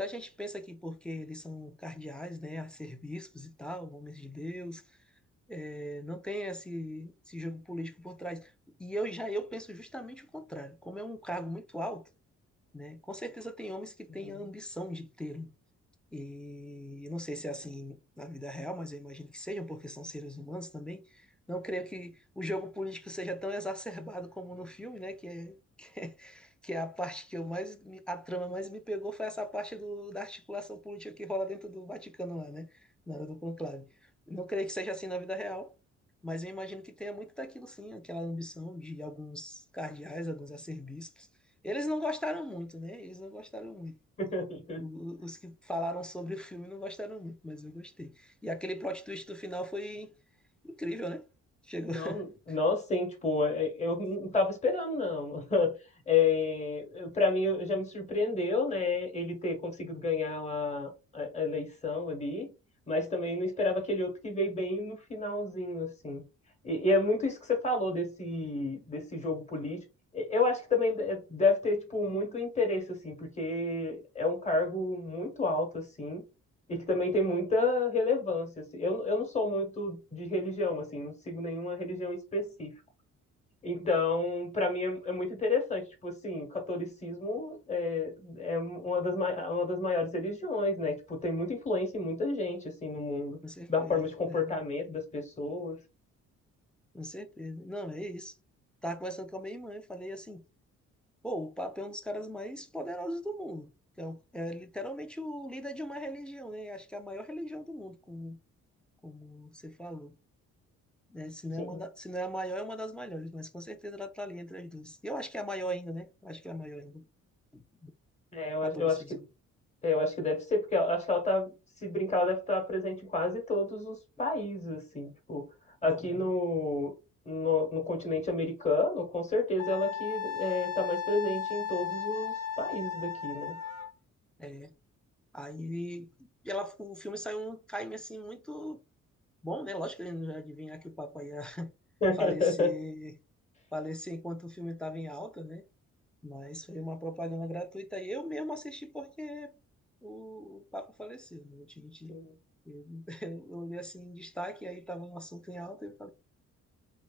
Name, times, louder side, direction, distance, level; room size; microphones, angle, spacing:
voice 1, 0.0-5.0 5.5-8.5 8.8-12.0 12.7-15.5 16.1-35.7 36.2-41.3 41.6-44.0 44.8-50.1 50.6-51.2 51.6-52.3 83.8-83.9 93.4-94.6 96.9-98.4 98.8-100.4 101.2-103.7 104.0-108.4 109.0-110.2 111.1-117.0 117.5-117.9 118.6-119.2 125.8-126.3 134.4-134.7 135.3-138.8 139.4-141.7 142.2-143.1 143.7-145.6 146.2-149.6 150.0-152.1 152.7-156.1, equal, 5° left, 0.3 m, -39 dB
voice 2, 44.2-44.8 51.9-55.7 56.1-62.5 62.9-66.2 66.6-69.8 70.1-76.2 76.7-82.7 83.6-93.4 93.7-95.8 111.6-111.8 118.3-119.0 119.8-121.5 121.8-125.5 125.8-126.9 127.3-133.6 142.0-142.7 152.1-152.3, left 2 dB, 25° left, 1.0 m, -30 dB
Wind instrument woodwind instrument, 129.6-133.9, left 8 dB, 50° left, 1.0 m, -36 dB
3.2 x 2.1 x 2.4 m
cardioid pair, 90°, 30 cm